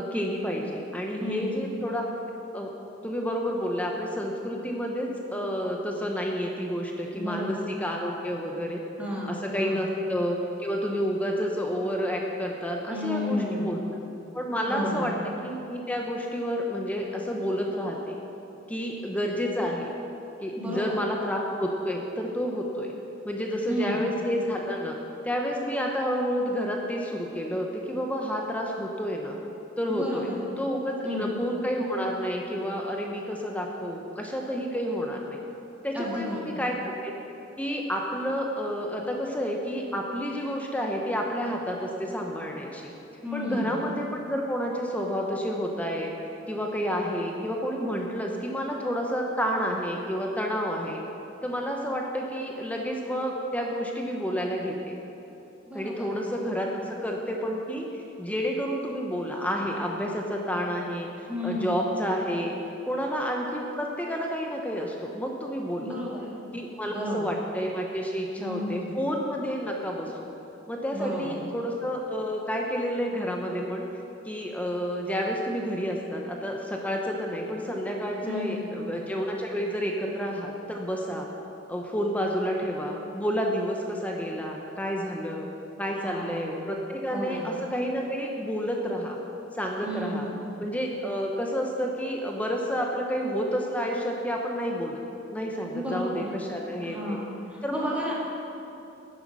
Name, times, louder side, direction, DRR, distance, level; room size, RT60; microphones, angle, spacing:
voice 1, 0.0-2.1 2.5-2.7 3.0-8.8 9.3-13.8 14.3-18.2 18.7-19.9 20.4-22.9 23.3-25.0 25.2-29.4 29.8-30.3 30.6-35.4 35.8-37.1 37.6-42.9 43.3-46.1 46.5-51.0 51.4-54.9 55.7-62.6 62.9-65.9 66.5-70.3 70.7-73.8 74.2-81.3 81.7-85.5 85.8-89.2 89.5-90.3 90.6-95.0 95.3-97.2 97.6-98.1, equal, 10° left, 0 dB, 0.8 m, -30 dB
voice 2, 1.2-1.6 7.1-7.6 9.0-9.8 12.9-13.8 14.7-15.1 20.6-21.0 23.7-24.0 29.9-30.4 31.0-31.3 35.9-36.6 43.2-43.8 55.7-56.1 61.3-61.7 65.8-66.3 66.9-67.3 68.4-68.9 70.9-71.4 78.2-78.7 86.0-86.4 87.1-87.5 89.8-90.5 95.7-96.4 96.8-98.1, left 1 dB, 5° right, -6 dB, 2.1 m, -32 dB
10.5 x 9.5 x 6.1 m, 2.9 s
head